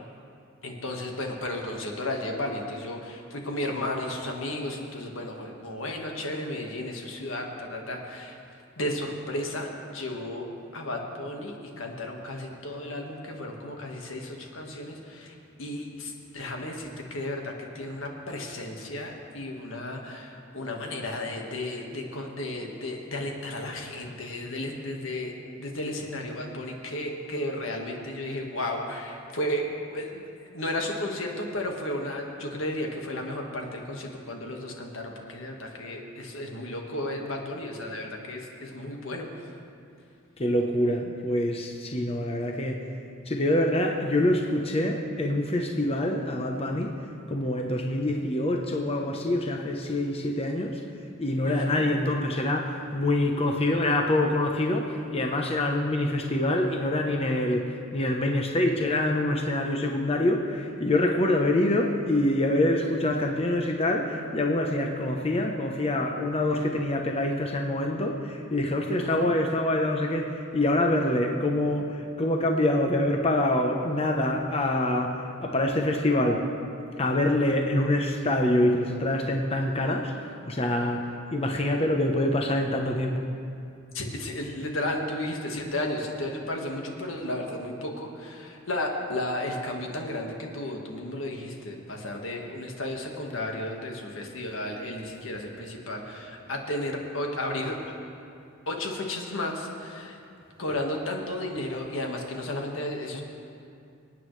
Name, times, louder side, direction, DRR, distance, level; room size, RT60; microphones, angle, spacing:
voice 1, 0.6-8.4 8.8-10.5 10.7-25.3 25.6-39.3 51.4-51.8 69.0-69.3 83.9-97.8 98.7-100.2 100.6-103.2, left 1 dB, 80° left, 1 dB, 1.6 m, -33 dB
voice 2, 40.4-42.8 43.3-46.9 47.3-50.8 51.2-76.5 77.0-80.1 80.5-83.3, left 1 dB, 30° left, 2 dB, 0.8 m, -25 dB
26.0 x 9.1 x 3.3 m, 2.5 s
head